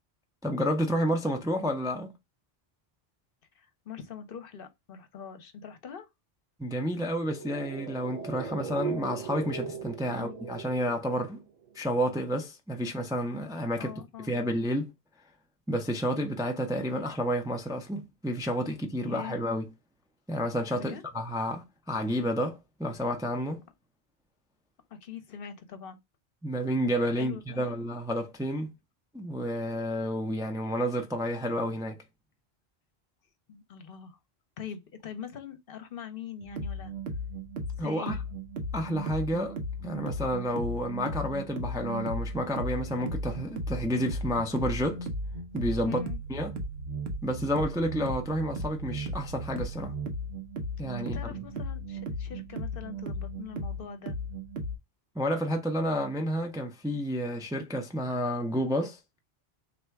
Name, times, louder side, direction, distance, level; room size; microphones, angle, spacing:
voice 1, 0.4-2.1 6.6-11.4 11.7-13.9 14.2-14.9 15.7-19.7 20.3-23.6 26.4-28.7 29.1-32.0 37.8-38.2 38.7-39.6 39.8-45.1 45.5-46.0 46.3-46.5 47.2-49.9 50.8-51.2 55.2-59.0, equal, 5° right, 0.4 m, -30 dB
voice 2, 3.5-6.1 10.1-10.4 13.8-14.3 19.0-19.4 20.8-21.0 24.9-26.0 27.2-27.8 33.5-34.2 34.6-36.9 37.8-38.2 45.8-46.2 51.0-54.2, left 8 dB, 65° left, 0.9 m, -43 dB
sound 1, 7.2-11.8 12.0-12.1, right 6 dB, 45° right, 0.8 m, -38 dB
sound 2, 36.4-54.8, equal, 80° right, 1.0 m, -36 dB
3.3 x 2.7 x 4.4 m
omnidirectional pair, 1.0 m